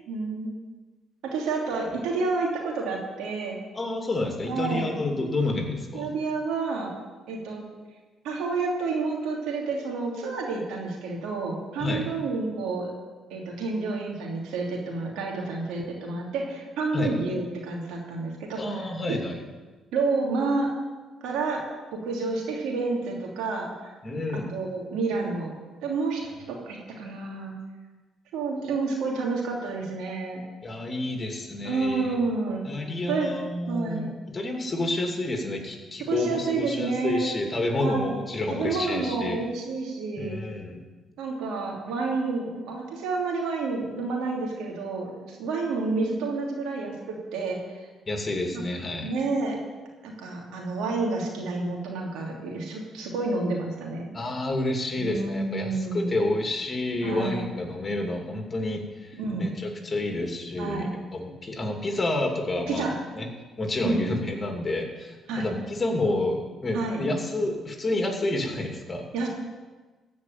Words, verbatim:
うん。私あとはイタリアは行ったことがあって、ああ、そうなんですか。イタリアはい。のどどの辺ですか？イタリアは、えっと、母親と妹を連れて、そのツアーで行ったんですけれど、半はい。分こう、えっと、添乗員さんに連れてってもらうガイドさんに連れてってもらって、半はい。分自由って感じだったんですけど、ああ、はいいはい。ローマから北上してフィレンツェとか、うん。あとミラノ。で、もう一つどっか行ったかな。そう、でもすごい楽しかったですね。いや、いいですうね。イーん。タリアそれ、はい。も、イタリアも過ごしやすいですね。き気過ごし候も過やすいですごしやすいね。し、食べ物ももはい。ちろん美味し食べ物いし。も美味しいうし、ん。なんか、ワイン、あ私はあまりワイン飲まないんですけれど、ワインも水と同じぐらい安くって、安いですね。なんかはい。ねえ、なんか、あの、ワインが好きな妹なんか、しょすごい飲んでましたね。ああ、嬉しいうですね。やっぱ安くて美ーん。味しいワインはい。が飲めるのは本当にうん。めちゃくちゃいいですし、やっはい。ぱピ、あの、ピザとか、まあピザ。ね、もちろん有うん。名なんで、たはい。だピザもね、はい。安、普通に安いじゃないですか。や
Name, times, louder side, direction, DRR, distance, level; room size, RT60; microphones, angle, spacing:
voice 1, 0.1-0.5 1.2-3.6 4.5-4.9 5.9-6.9 7.3-7.6 8.2-12.9 13.3-19.2 19.9-20.7 21.2-21.6 21.9-24.0 24.3-25.5 25.8-27.6 28.3-30.4 31.6-32.6 33.1-33.3 33.7-34.1 36.1-37.3 37.8-38.2 38.5-40.4 41.2-47.9 48.5-48.6 49.0-49.6 50.0-54.1 54.9-56.2 57.0-57.4 59.2-59.5 60.6-60.9 62.7-62.9 63.8-64.0 65.3-65.6 66.7-67.0 69.1-69.3, right 3 dB, 80° right, -1 dB, 2.9 m, -29 dB
voice 2, 3.7-6.1 11.8-12.0 16.9-17.1 18.6-19.4 24.0-24.5 30.6-32.3 32.7-39.4 40.2-40.8 48.1-49.1 54.1-63.3 63.6-69.0, left 2 dB, 30° left, 2 dB, 2.7 m, -29 dB
15.0 x 5.3 x 9.0 m, 1.3 s
supercardioid pair, 65°, 0 cm